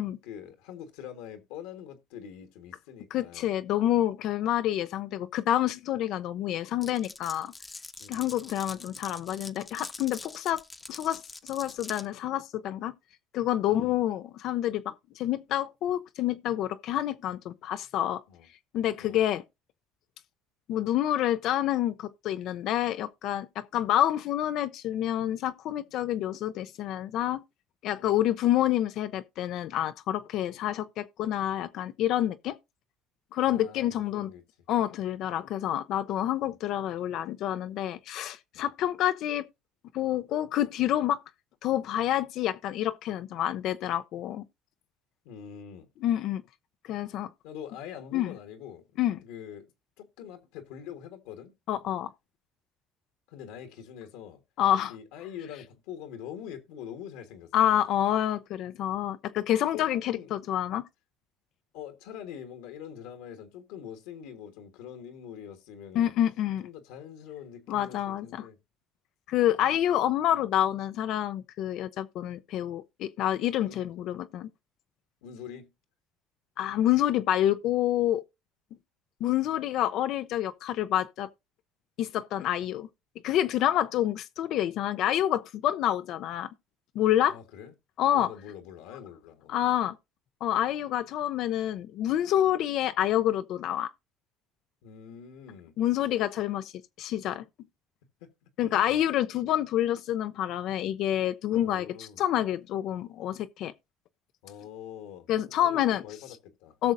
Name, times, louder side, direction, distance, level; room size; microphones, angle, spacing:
voice 1, 0.2-3.6 8.0-8.3 13.6-13.9 18.3-18.5 19.0-19.2 23.7-23.8 28.0-28.3 33.4-34.4 38.5-38.7 45.2-45.9 47.4-48.8 49.2-49.7 50.0-51.5 53.3-54.4 54.9-57.5 59.7-60.3 61.7-66.1 66.6-68.6 69.6-69.8 70.3-70.4 73.6-73.8 75.2-75.7 87.3-87.7 88.1-89.5 94.8-95.7 97.3-97.4 98.6-99.0 101.5-102.2 104.4-105.3 105.6-106.8, left 9 dB, 80° left, 1.4 m, -44 dB
voice 2, 3.1-7.5 8.1-10.6 10.9-12.9 13.3-18.2 18.7-19.4 20.7-27.4 27.8-32.6 33.3-34.3 34.7-39.5 39.9-41.2 41.6-44.4 46.0-46.4 46.9-47.3 48.1-48.3 49.0-49.2 51.7-52.1 54.6-54.9 57.5-60.8 65.9-66.7 67.7-68.5 69.3-74.5 76.6-78.2 79.2-81.3 82.0-82.9 83.2-86.5 86.9-87.4 88.0-88.3 89.5-89.9 90.4-93.9 95.8-96.7 97.0-97.4 98.6-103.7 105.3-106.0 106.8-106.9, left 12 dB, 65° left, 0.5 m, -28 dB
Glass, 6.8-12.1, left 3 dB, 20° left, 0.8 m, -44 dB
17.0 x 6.2 x 2.6 m
supercardioid pair, 80°, 0 cm